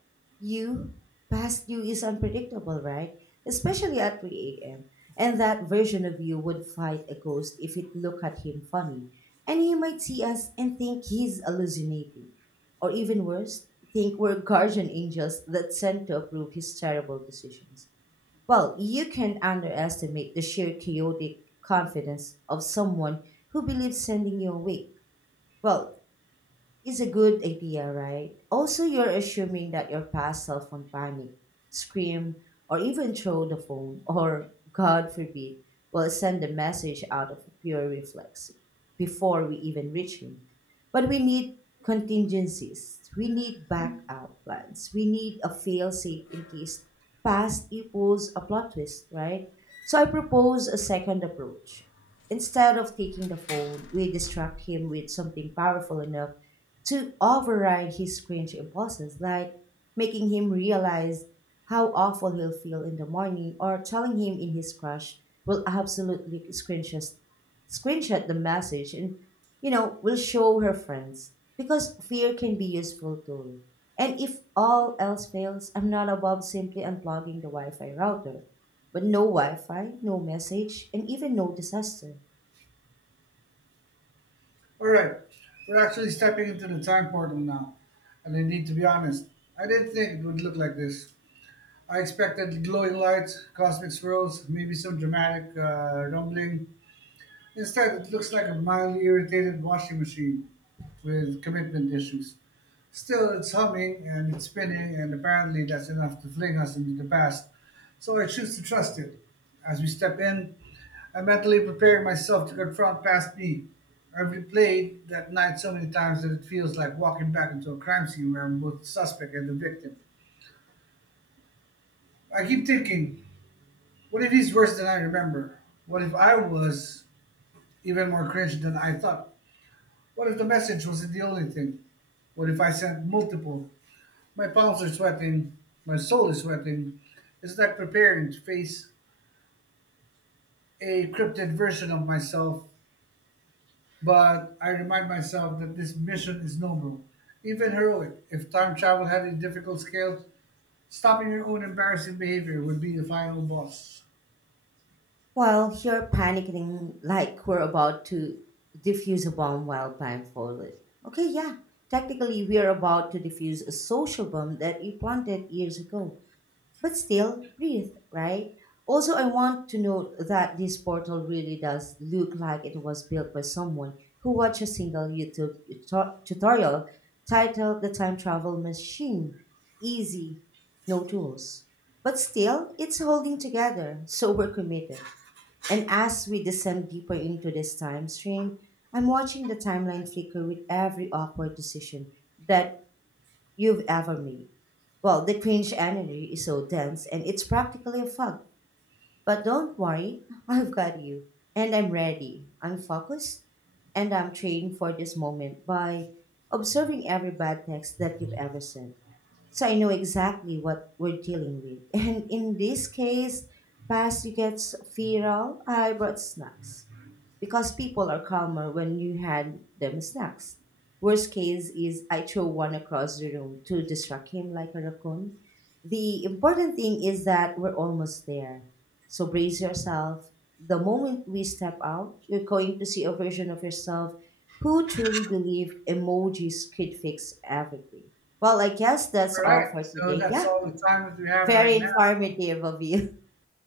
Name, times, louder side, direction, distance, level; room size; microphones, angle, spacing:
voice 1, 0.4-0.9 1.3-3.1 3.5-4.8 5.2-7.0 7.2-9.0 9.5-12.2 12.8-13.6 13.9-17.6 18.5-21.3 21.6-23.2 23.5-24.8 25.6-25.9 26.9-31.3 31.7-32.3 32.7-34.4 34.7-35.5 35.9-37.3 37.6-38.5 39.0-40.4 40.9-41.4 41.8-42.8 43.1-46.8 47.2-49.4 49.9-51.8 52.3-56.3 56.9-59.5 60.0-61.2 61.7-65.1 65.5-67.1 67.8-69.1 69.6-71.3 71.6-73.6 74.0-78.4 78.9-82.2 104.3-104.4 155.4-158.4 158.8-160.7 161.1-161.5 161.9-166.1 166.8-167.8 168.1-168.4 168.9-173.9 174.2-175.5 175.9-176.8 177.3-179.3 179.8-180.3 180.9-181.6 182.0-185.0 185.7-188.5 188.9-192.1 192.5-192.7 193.6-194.4 195.0-198.3 199.3-201.2 201.6-203.4 203.9-206.0 206.5-208.9 209.5-213.4 213.9-216.8 217.5-220.5 221.0-225.3 225.8-228.6 229.1-230.2 230.6-234.1 234.6-238.0 238.4-240.5 241.5-243.0, right 1 dB, 15° right, 0.8 m, -27 dB
sound 1, 43.3-43.8 44.2-44.3 45.7-45.8 45.9-46.9 47.7-47.8 48.1-48.2 48.7-48.8 49.1-49.2 49.7-50.3 50.7-50.8 51.0-51.1 51.6-56.1, left 4 dB, 80° left, 0.9 m, -46 dB
voice 2, 84.8-85.2 85.6-87.7 88.2-89.2 89.6-91.0 91.9-96.6 97.6-100.5 101.0-102.3 102.9-107.4 108.0-109.1 109.6-113.6 114.1-119.9 120.4-120.5 122.3-123.1 124.1-125.6 125.9-127.0 127.8-129.3 130.2-131.8 132.4-133.7 134.4-135.5 135.9-136.9 137.4-138.8 140.8-142.6 144.0-147.0 147.4-150.2 150.9-154.0 185.0-185.1 185.6-185.8 208.2-208.4 217.0-217.1 235.0-235.2 239.3-239.7 240.0-242.1, right 3 dB, 60° right, 0.8 m, -26 dB
8.4 x 5.2 x 3.7 m
head